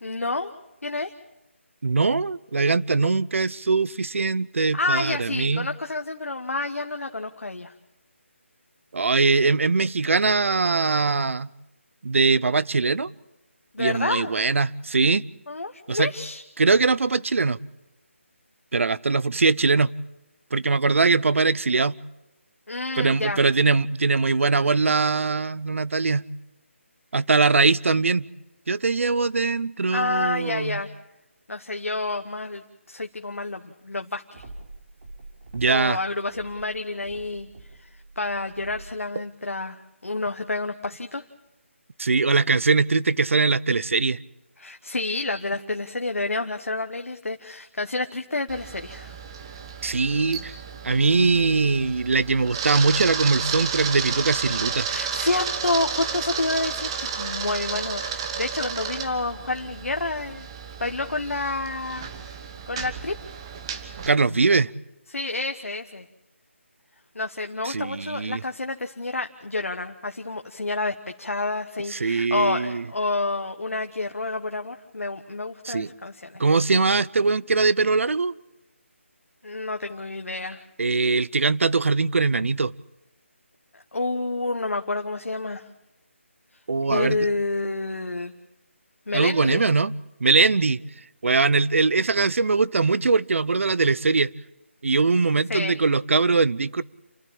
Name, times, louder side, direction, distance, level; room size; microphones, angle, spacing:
voice 1, 0.0-0.5 0.8-1.1 3.0-3.1 4.6-7.7 13.7-14.3 15.5-16.4 22.7-23.4 29.9-30.9 31.5-32.6 32.9-34.4 35.7-37.9 38.2-41.2 44.6-49.1 54.8-60.5 60.8-62.1 62.7-63.1 65.1-66.1 67.1-76.4 79.4-80.6 83.7-85.7 86.9-88.3 89.1-89.6 95.5-95.8, left 2 dB, 90° left, 1.2 m, -29 dB
voice 2, 1.8-5.7 8.9-11.5 12.0-13.1 13.8-15.2 15.9-16.1 16.6-17.6 18.7-19.9 20.5-22.0 23.0-26.2 27.1-28.3 28.7-30.8 35.5-36.0 42.0-44.2 49.8-50.5 50.8-54.9 64.1-64.7 67.6-68.4 71.9-72.8 75.6-75.9 76.4-78.3 80.8-82.7 86.7-87.2 89.1-89.9 90.2-90.8 91.2-94.3 94.8-96.8, right 4 dB, 70° right, 0.7 m, -21 dB
sound 1, 34.3-35.9 36.2-39.0, right 2 dB, 45° right, 3.9 m, -44 dB
Camera, 48.5-64.1, right 6 dB, 20° right, 1.3 m, -32 dB
28.5 x 12.0 x 8.6 m
figure-of-eight pair, 165°, 7 cm